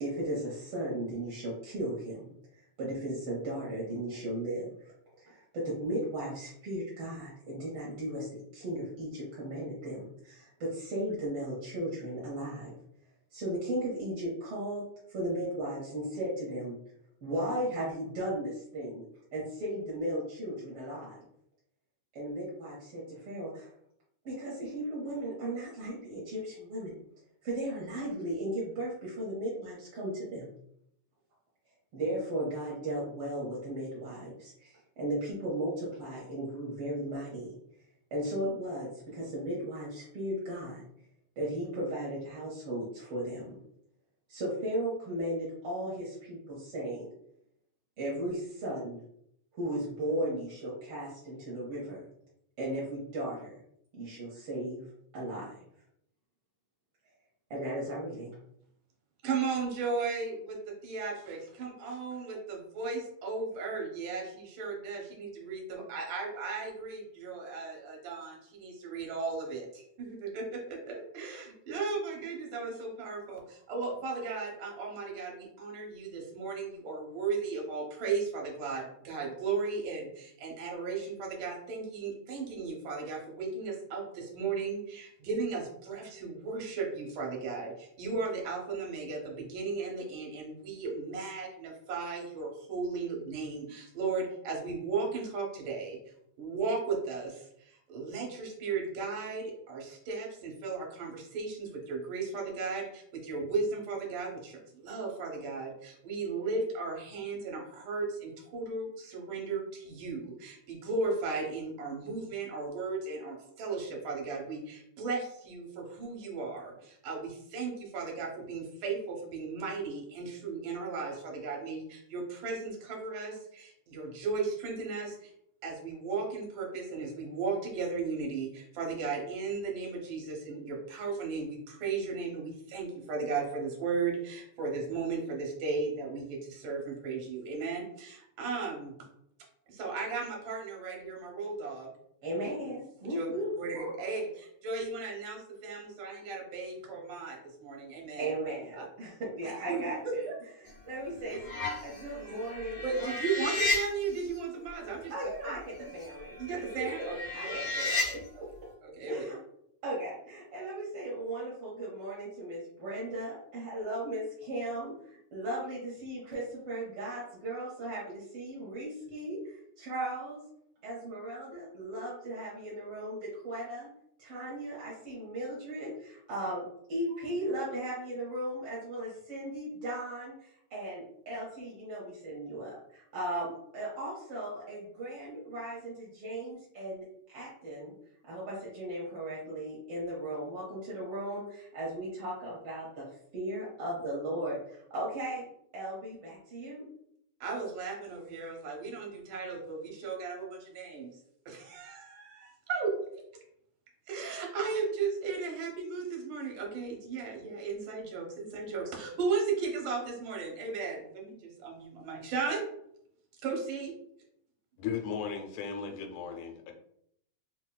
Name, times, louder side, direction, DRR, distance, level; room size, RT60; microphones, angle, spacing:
voice 1, 0.0-2.3 2.8-4.7 5.2-12.7 13.3-14.8 15.1-16.8 17.2-19.0 19.3-21.3 22.1-23.7 24.2-27.0 27.4-30.5 31.9-37.5 38.1-40.8 41.4-43.5 44.3-47.1 48.0-49.0 49.5-52.0 52.6-53.5 53.9-54.9 55.1-55.5 57.5-58.4 142.2-144.0 148.2-150.3 150.6-151.4 151.8-153.2 155.1-156.9 157.3-158.2 159.1-159.4 159.8-170.4 170.8-173.9 174.2-187.0 187.3-187.9 188.3-193.0 193.3-195.5 195.7-196.9, right 1 dB, 70° right, -6 dB, 1.4 m, -36 dB
voice 2, 59.2-125.3 125.6-138.9 139.7-141.9 142.4-142.5 143.1-143.3 143.6-148.4 148.7-148.8 149.4-150.4 151.3-151.4 152.3-152.4 152.8-155.1 155.5-155.6 156.4-157.5 158.3-158.4 158.8-159.2 177.1-177.2 197.4-203.2 204.1-212.7 213.3-214.0, right 4 dB, 90° right, -1 dB, 2.4 m, -36 dB
sound 1, 150.7-150.8 151.3-154.4 155.1-155.3 155.5-158.1, left 2 dB, 55° left, 0.7 m, -34 dB
voice 3, 214.8-216.7, left 7 dB, 90° left, 3 dB, 2.1 m, -36 dB
5.2 x 2.2 x 2.2 m, 0.72 s
omnidirectional pair, 3.5 m